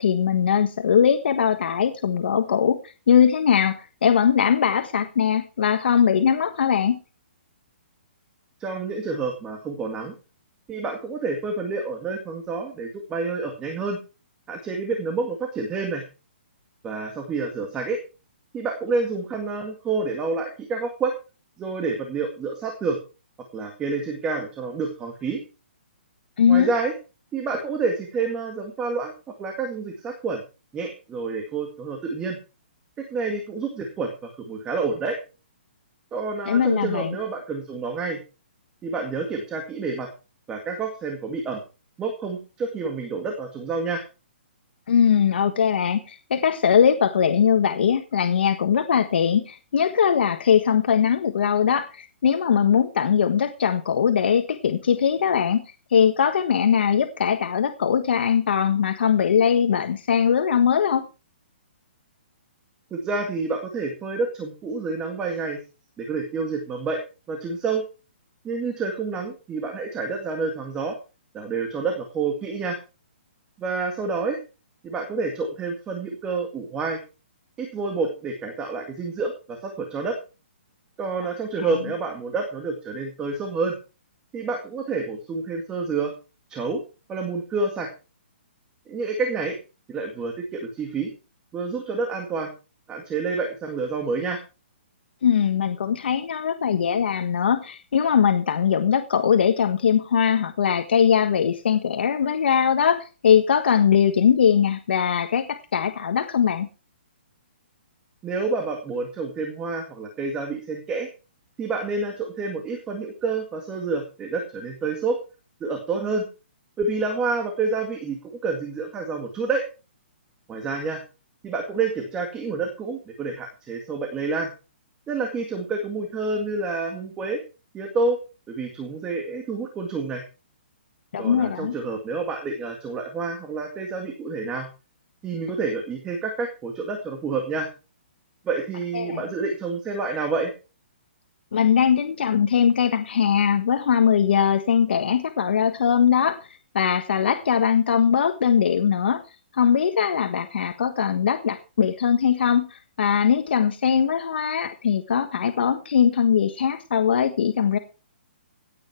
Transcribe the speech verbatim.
Thì mình nên xử lý cái bao tải, thùng gỗ cũ như thế nào để vẫn đảm bảo sạch nè và không bị nấm mốc hả bạn? Trong những trường hợp mà không có nắng, thì bạn cũng có thể phơi vật liệu ở nơi thoáng gió để giúp bay hơi ẩm nhanh hơn, hạn chế cái việc nấm mốc nó phát triển thêm này. Và sau khi là rửa sạch ấy, thì bạn cũng nên dùng khăn à, khô để lau lại kỹ các góc khuất, rồi để vật liệu dựa sát tường hoặc là kê lên trên cao để cho nó được thoáng khí. Ừ Ngoài hứ. ra ấy, thì bạn cũng có thể xịt thêm à, giấm pha loãng hoặc là các dung dịch sát khuẩn nhẹ rồi để khô cho nó tự nhiên. Cách này thì cũng giúp diệt khuẩn và khử mùi khá là ổn đấy. Còn Để à, mình trong làm trường hợp vậy. nếu mà bạn cần dùng nó ngay, thì bạn nhớ kiểm tra kỹ bề mặt và các góc xem có bị ẩm, mốc không trước khi mà mình đổ đất vào trồng rau nha. Ừm, ok bạn. Cái cách xử lý vật liệu như vậy á, là nghe cũng rất là tiện, nhất á, là khi không phơi nắng được lâu đó. Nếu mà mình muốn tận dụng đất trồng cũ để tiết kiệm chi phí đó bạn, thì có cái mẹo nào giúp cải tạo đất cũ cho an toàn mà không bị lây bệnh sang lứa rau mới không? Thực ra thì bạn có thể phơi đất trồng cũ dưới nắng vài ngày để có thể tiêu diệt mầm bệnh và trứng sâu. Nhưng như trời không nắng thì bạn hãy trải đất ra nơi thoáng gió, đảo đều cho đất nó khô kỹ nha. Và sau đó ấy, thì bạn có thể trộn thêm phân hữu cơ ủ hoai, ít vôi bột để cải tạo lại cái dinh dưỡng và sát khuẩn cho đất. Còn à, trong trường hợp nếu bạn muốn đất nó được trở nên tơi xốp hơn, thì bạn cũng có thể bổ sung thêm xơ dừa, trấu hoặc là mùn cưa sạch. Những cái cách này ấy, thì lại vừa tiết kiệm được chi phí, vừa giúp cho đất an toàn, hạn chế lây bệnh sang lứa rau mới nha. Ừm, mình cũng thấy nó rất là dễ làm nữa. Nếu mà mình tận dụng đất cũ để trồng thêm hoa hoặc là cây gia vị xen kẽ với rau đó, thì có cần điều chỉnh gì nè và cái cách cải tạo đất không bạn? Nếu mà bạn muốn trồng thêm hoa hoặc là cây gia vị xen kẽ, thì bạn nên à, trộn thêm một ít phân hữu cơ và xơ dừa để đất trở nên tơi xốp, giữ ẩm tốt hơn. Bởi vì là hoa và cây gia vị thì cũng cần dinh dưỡng khác nhau một chút đấy. Ngoài ra nha, thì bạn cũng nên kiểm tra kỹ nguồn đất cũ để có thể hạn chế sâu bệnh lây lan. Nhất là khi trồng cây có mùi thơm như là húng quế, tía tô, bởi vì chúng dễ thu hút côn trùng này. Đúng Còn rồi à, trong đó. trường hợp nếu mà bạn định à, trồng loại hoa hoặc là cây gia vị cụ thể nào, thì mình có thể gợi ý thêm các cách phối trộn đất cho nó phù hợp nha. Vậy thì bạn Ok. dự định trồng xe loại nào vậy? Mình đang tính trồng thêm cây bạc hà với hoa mười giờ xen kẽ các loại rau thơm đó và xà lách cho ban công bớt đơn điệu nữa. Không biết á, là bạc hà có cần đất đặc biệt hơn hay không? Và nếu trồng xen với hoa á, thì có phải bón thêm phân gì khác so với chỉ trồng rau?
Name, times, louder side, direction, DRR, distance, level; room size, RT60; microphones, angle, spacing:
voice 1, 0.0-7.0 26.4-26.7 36.5-37.2 44.9-61.1 81.6-81.8 95.2-106.7 131.1-131.7 138.9-139.2 141.5-146.5 146.7-149.2 149.5-157.8, left 8 dB, 65° left, 8 dB, 1.4 m, -21 dB
voice 2, 8.6-10.1 10.7-14.0 14.5-16.0 16.8-18.0 18.5-21.1 21.6-23.0 23.5-25.4 26.5-26.9 27.3-29.1 29.4-30.4 30.7-32.4 33.1-35.2 36.1-38.2 38.8-40.1 40.5-41.6 42.0-44.0 62.9-65.6 66.0-67.0 67.3-67.8 68.4-71.0 71.3-72.8 73.6-74.4 74.8-77.0 77.6-80.2 81.0-83.8 84.3-86.1 86.5-86.8 87.1-87.9 88.9-89.6 89.9-91.1 91.5-92.5 92.9-94.4 108.2-111.1 111.6-115.2 115.6-116.3 116.8-118.2 118.4-119.7 120.5-121.0 121.4-124.5 125.1-127.4 127.7-128.2 128.5-130.2 131.2-134.7 135.2-137.7 138.4-140.5, right 4 dB, 15° right, 4 dB, 1.9 m, -28 dB
17.0 x 9.1 x 4.7 m, 0.33 s
hypercardioid pair, 165°, 6 cm